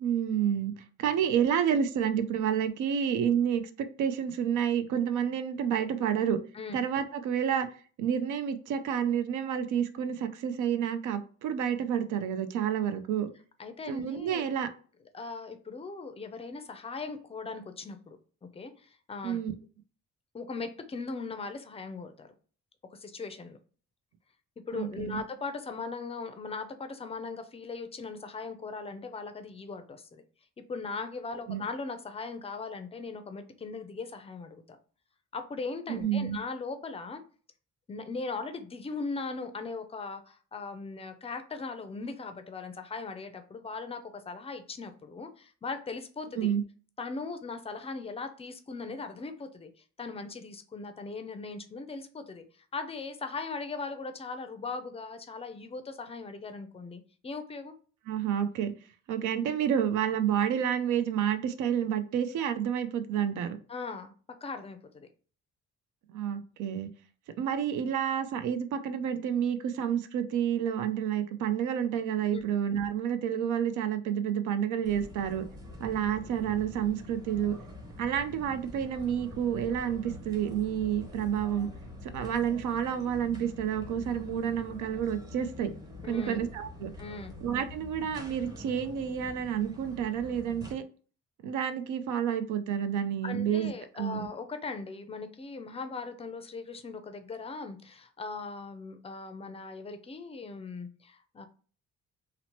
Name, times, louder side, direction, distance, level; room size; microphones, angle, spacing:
voice 1, 0.0-6.4 6.7-7.7 8.0-13.3 13.9-14.7 19.2-19.5 24.7-25.2 31.5-31.6 35.9-36.4 46.4-46.6 58.1-58.7 59.1-63.6 66.1-66.9 67.4-75.4 75.8-77.5 78.0-81.7 82.0-85.7 86.1-86.9 87.4-90.8 91.4-94.3, right 8 dB, 75° right, 0.5 m, -29 dB
voice 2, 13.6-14.5 15.1-18.2 18.5-19.4 20.3-22.3 22.9-23.6 24.7-30.2 30.7-34.8 35.3-37.2 37.9-46.5 47.0-49.7 50.0-52.5 52.7-57.8 63.7-64.1 64.4-65.1 72.3-72.5 86.0-86.4 87.0-87.4 93.2-101.5, left 4 dB, 20° left, 0.4 m, -39 dB
sound 1, 74.8-90.7, left 1 dB, 15° right, 0.7 m, -45 dB
2.8 x 2.0 x 2.9 m
cardioid pair, 90°, 30 cm